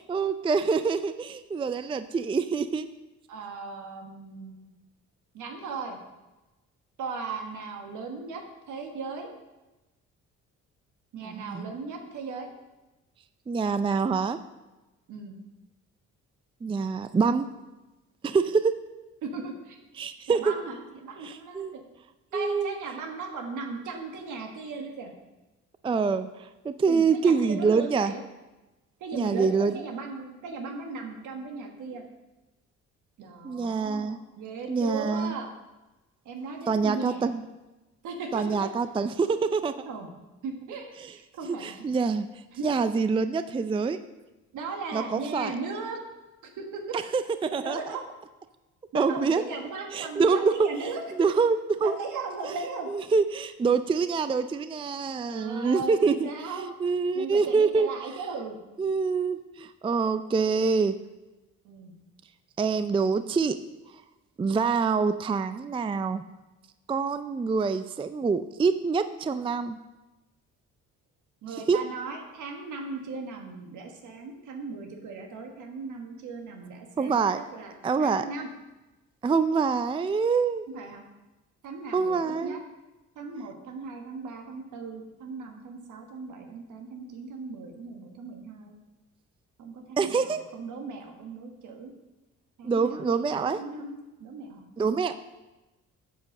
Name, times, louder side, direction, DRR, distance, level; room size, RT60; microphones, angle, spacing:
voice 1, 0.1-2.9 11.2-11.7 13.5-14.4 16.6-17.5 18.2-18.8 20.0-20.5 21.2-21.7 22.3-22.7 25.8-28.1 29.1-29.8 33.4-34.2 34.7-35.3 36.7-37.4 38.3-39.7 41.0-41.1 41.5-42.3 42.6-44.0 44.9-45.5 46.9-47.8 48.9-49.4 49.9-50.9 51.2-51.9 52.4-52.5 52.9-56.3 56.6-57.9 58.8-60.9 62.6-63.6 64.4-66.2 66.9-69.8 71.7-71.8 77.0-77.4 77.8-78.2 79.2-80.6 81.9-82.6 90.0-90.4 92.6-93.6 94.8-95.1, right 5 dB, 20° right, 11 dB, 0.4 m, -26 dB
voice 2, 3.3-4.7 5.3-6.0 7.0-8.4 8.7-9.3 11.1-12.5 15.1-15.3 19.2-19.8 20.3-21.8 22.3-25.1 26.9-28.2 29.0-32.0 33.2-35.5 36.2-37.3 38.0-38.7 39.8-40.1 40.4-41.9 42.5-42.7 44.5-46.0 46.4-47.0 47.6-48.0 48.9-51.3 51.8-52.9 55.3-56.7 57.1-58.6 61.6-61.9 71.4-78.5 80.7-81.0 81.6-82.6 83.1-88.7 89.6-91.9 92.6-93.0 93.3-94.7, right 4 dB, 80° right, 3 dB, 1.5 m, -37 dB
9.8 x 5.2 x 6.5 m, 1.1 s
cardioid pair, 90°, 30 cm